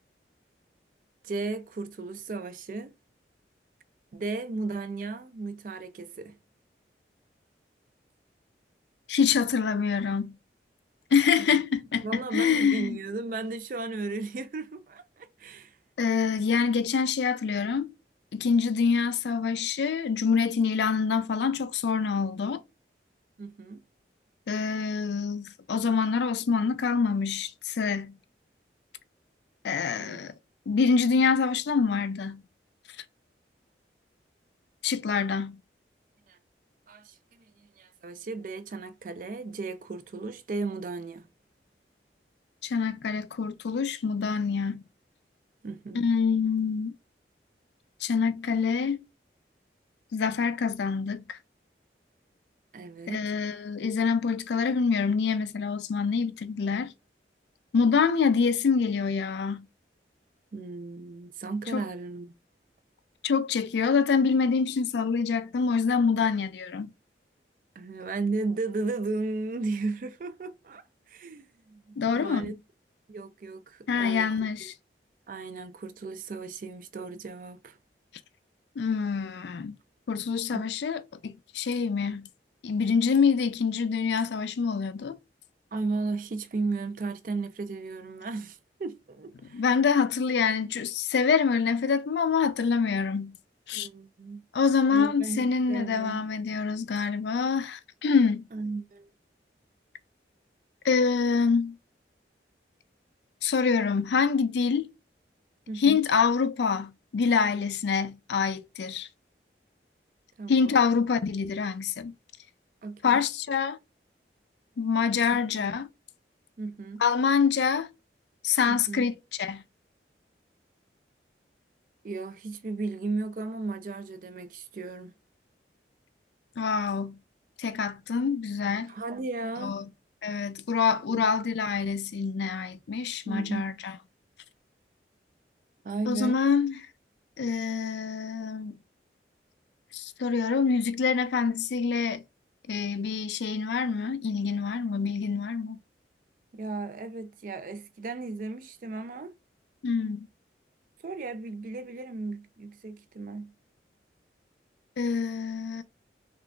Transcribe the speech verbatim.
C. Kurtuluş Savaşı. D. Mudanya Mütarekesi. Hiç hatırlamıyorum. Valla ben de bilmiyordum. Ben de şu an öğreniyorum. Ee, yani geçen şey hatırlıyorum. İkinci Dünya Savaşı Cumhuriyet'in ilanından falan çok sonra oldu. Hı hı. Ee, O zamanlar Osmanlı kalmamıştı. Ee, Birinci Dünya Savaşı da mı vardı? Şıklarda. Aynen. A şıkkı Birinci Dünya Savaşı, B. Çanakkale, C. Kurtuluş, D. Mudanya. Çanakkale, Kurtuluş, Mudanya. Hı hı. Hmm, Çanakkale zafer kazandık. Evet. Ee, izlenen politikaları bilmiyorum. Niye mesela Osmanlı'yı bitirdiler? Mudanya diyesim geliyor ya. Hmm, son Çok kararın. çok çekiyor. Zaten bilmediğim için sallayacaktım. O yüzden Mudanya diyorum. Ben de dı dı dı dın diyorum. Doğru mu? Maalesef yok yok. Ha, Ee, kurtul yanlış. Aynen Kurtuluş Savaşı'ymış doğru cevap. Hmm. Kurtuluş Savaşı şey mi? Birinci miydi, ikinci Dünya Savaşı mı oluyordu? Ay vallahi hiç bilmiyorum. Tarihten nefret ediyorum ben. Ben de hatırlı yani Ç- severim, öyle nefret etmem ama hatırlamıyorum. Hmm. O Ay zaman ben hiç seninle sevmem. devam ediyoruz galiba. Aynen. Ee, Soruyorum. Hangi dil Hı hı. Hint-Avrupa dil ailesine aittir? Tamam. Hint-Avrupa dilidir hangisi? Okey. Farsça, Macarca, Hı hı. Almanca, Hı hı. Sanskritçe. Ya hiçbir bilgim yok ama Macarca demek istiyorum. Wow. Tek attın. Güzel. Hadi ya. Doğru. Evet. Ural, Ural dil ailesine aitmiş Hı hı. Macarca. Vay O be. zaman eee, soruyorum. Yüzüklerin Efendisi'yle eee, bir şeyin var mı? İlgin var mı? Bilgin var mı? Ya evet ya eskiden izlemiştim ama Hmm. zor ya bil- bilebilirim yük- yüksek ihtimal.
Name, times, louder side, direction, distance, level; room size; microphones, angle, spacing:
voice 1, 1.2-2.9 4.1-6.4 11.4-11.6 12.0-15.8 23.4-23.8 30.0-30.2 36.3-36.4 36.9-37.2 37.8-41.3 45.6-46.1 52.7-53.2 60.5-62.3 67.8-70.8 71.1-72.6 73.1-74.3 75.3-77.8 80.5-80.6 85.7-89.6 93.7-94.4 94.9-96.2 98.5-99.1 105.7-106.0 110.4-110.8 112.8-113.2 115.5-115.6 116.6-117.0 118.7-119.1 122.0-125.1 128.9-129.8 131.1-131.3 133.3-133.6 135.8-136.4 146.5-149.3 151.0-153.5, right 3 dB, 50° right, 0.3 m, -35 dB
voice 2, 9.1-10.4 11.1-13.0 16.0-17.9 18.3-22.6 24.5-28.2 29.6-30.4 30.7-32.4 34.8-35.6 42.6-44.8 45.9-46.9 48.0-49.0 50.1-51.4 53.1-56.9 57.7-59.7 61.7-61.8 63.2-66.9 72.0-72.6 73.9-74.7 78.8-79.8 80.1-82.3 82.6-85.1 89.5-93.4 93.7-93.9 94.5-98.5 100.8-101.7 103.4-104.9 105.8-109.1 110.5-112.1 113.0-113.8 114.8-115.9 117.0-117.9 118.4-119.6 126.6-127.2 127.6-128.9 129.6-129.9 130.2-134.0 136.1-136.8 137.4-138.8 139.9-142.2 142.7-145.8 149.8-150.3 155.0-155.8, left 5 dB, 75° left, 0.4 m, -26 dB
3.7 x 3.3 x 2.3 m
head